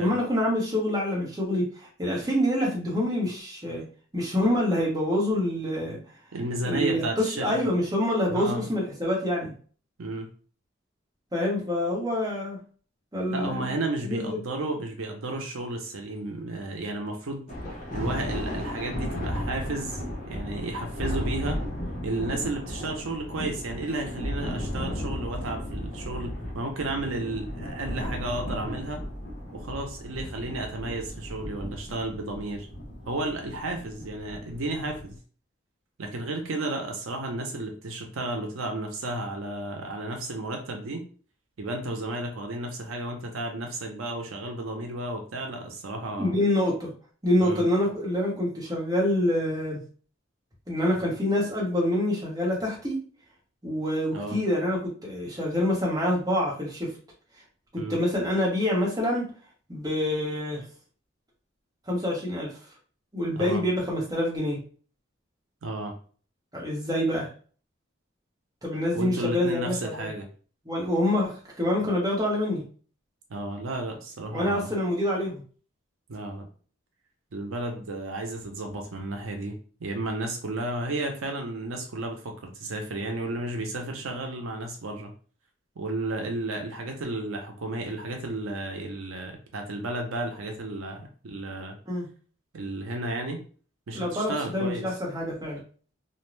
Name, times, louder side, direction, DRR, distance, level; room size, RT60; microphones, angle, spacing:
voice 1, 0.0-3.8 4.1-6.0 6.6-9.5 11.3-12.6 13.1-13.7 14.0-14.4 46.2-46.9 47.2-49.8 50.7-53.0 53.6-56.9 57.7-59.3 59.7-60.6 61.9-62.5 63.1-64.6 66.5-67.3 68.6-70.1 70.6-72.6 74.3-75.4 91.9-92.1 93.9-95.6, left 1 dB, 20° right, -4 dB, 0.9 m, -26 dB
voice 2, 6.3-7.5 8.3-8.7 10.0-10.3 13.3-17.5 17.9-21.6 22.0-29.0 29.5-32.7 33.1-35.2 36.0-41.0 41.6-46.4 47.4-47.6 54.1-54.4 57.7-58.0 63.3-63.6 65.6-65.9 68.9-70.3 73.3-74.7 76.1-76.5 77.3-79.5 79.8-85.1 85.8-91.8 92.5-93.4 93.9-94.9, right 2 dB, 90° right, 3 dB, 0.6 m, -33 dB
Thunder, 17.5-35.2, equal, 40° left, 0.7 m, -35 dB
2.5 x 2.1 x 3.1 m, 0.41 s
head